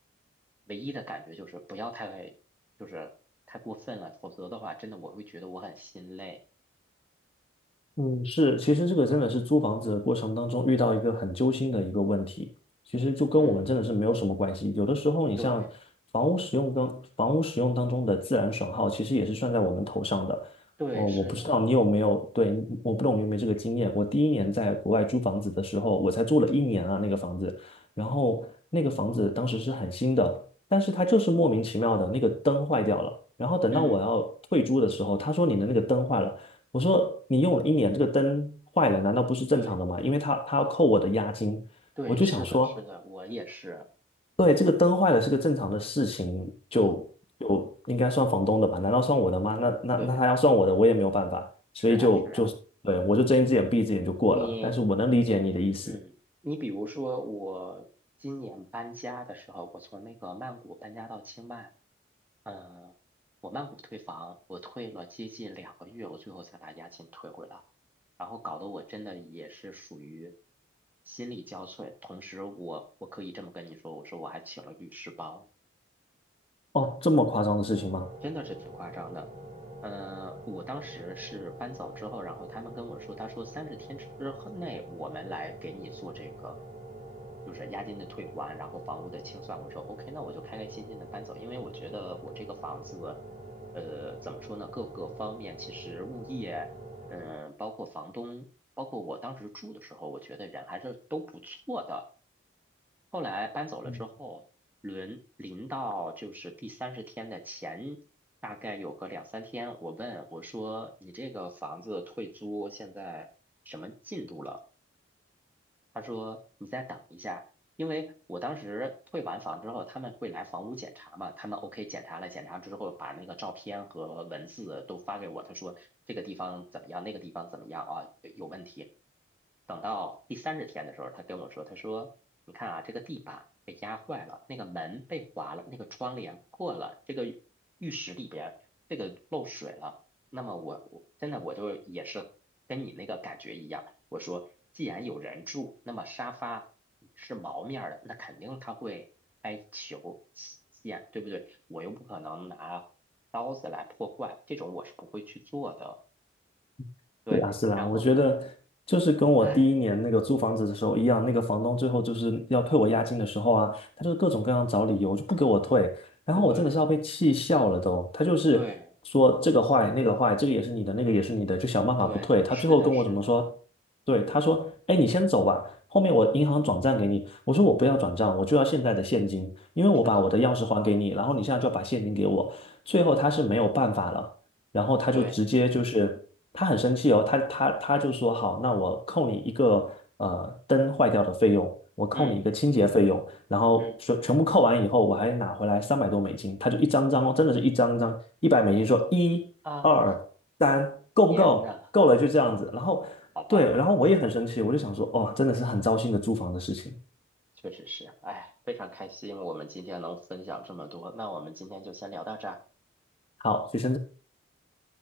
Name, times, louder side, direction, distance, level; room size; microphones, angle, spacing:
voice 1, 0.7-2.3 2.8-3.1 3.5-6.4 13.4-13.7 15.4-15.7 20.8-21.6 33.7-34.0 39.5-39.7 42.0-43.9 46.7-46.9 50.0-50.2 51.9-52.5 54.3-54.7 55.8-56.1 56.4-57.9 58.2-61.7 62.5-62.9 63.4-67.6 68.2-70.3 71.0-72.8 73.1-75.4 78.2-79.3 79.8-86.6 87.5-93.2 93.7-96.7 97.1-98.5 98.8-102.1 103.1-104.4 104.8-108.0 108.4-113.3 113.6-114.6 115.9-117.4 117.8-128.9 129.7-132.1 132.5-137.4 137.8-138.5 138.9-139.9 140.3-142.2 142.7-144.5 144.7-146.6 147.2-149.0 149.4-150.6 150.8-152.8 153.3-156.0 157.3-157.4 157.8-158.1 159.4-159.7 166.3-166.8 168.5-168.9 172.0-173.5 180.1-180.3 185.1-185.4 192.1-192.4 193.8-194.0 199.6-200.0 201.3-201.8 202.1-202.2 202.4-202.6 203.4-203.7 207.6-212.6, equal, 10° right, 1.2 m, -39 dB
voice 2, 8.0-12.5 12.9-15.6 16.1-20.5 20.9-30.4 30.7-36.5 36.7-41.6 42.1-42.8 44.4-47.0 47.4-51.5 51.7-52.5 52.8-56.0 76.7-78.1 156.8-156.9 157.3-158.5 158.9-168.7 169.1-173.5 174.1-179.5 179.8-184.3 184.7-186.2 186.5-199.5 199.8-200.2 200.6-201.7 201.9-203.2 203.5-206.9 213.4-214.0, left 1 dB, 30° left, 1.2 m, -25 dB
sound 1, 77.7-97.3, right 1 dB, 35° right, 3.2 m, -45 dB
11.5 x 7.9 x 2.8 m
head